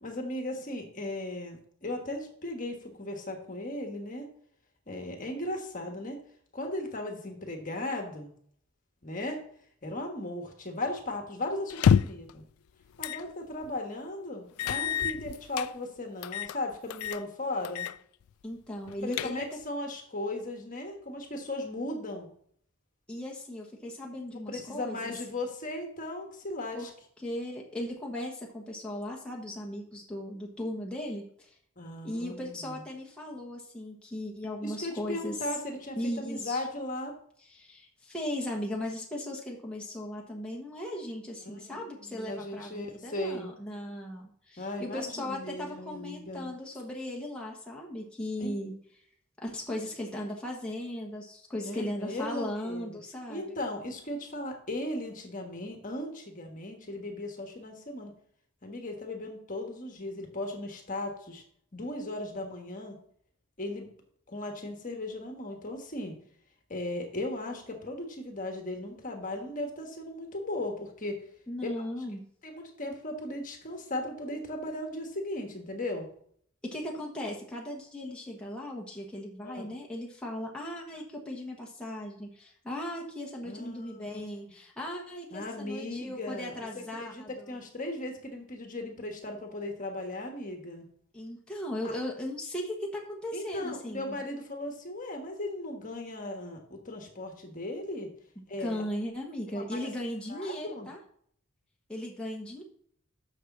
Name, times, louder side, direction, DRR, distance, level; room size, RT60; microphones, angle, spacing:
voice 1, 0.0-4.3 4.9-6.2 6.5-8.3 9.0-9.4 9.8-12.4 13.0-17.9 19.0-22.3 24.3-26.9 31.8-32.8 34.6-37.1 41.4-43.5 44.6-46.5 48.4-48.6 51.6-53.0 53.3-58.1 58.6-61.4 61.7-63.0 63.6-63.9 64.3-66.1 66.7-71.2 71.8-71.9 72.4-76.1 79.4-79.7 83.4-84.5 85.3-90.8 91.8-91.9 93.3-98.1 98.5-98.8 99.5-99.8 100.3-100.9, left 1 dB, 40° left, 3 dB, 1.4 m, -37 dB
sound 1, 11.7-12.3 13.0-13.2 13.6-13.7 14.6-15.7 16.2-16.6 16.9-17.2 17.6-18.0 18.3-18.4 18.9-19.6, left 8 dB, 85° left, 0.3 m, -28 dB
voice 2, 18.4-19.5 23.1-25.1 26.7-26.9 27.2-31.5 32.0-35.4 36.0-36.6 37.4-48.7 49.4-53.6 71.5-72.2 76.6-87.5 91.1-94.2 98.6-101.0 101.9-102.6, left 1 dB, 5° left, -2 dB, 1.2 m, -37 dB
6.5 x 6.5 x 6.0 m, 0.63 s
head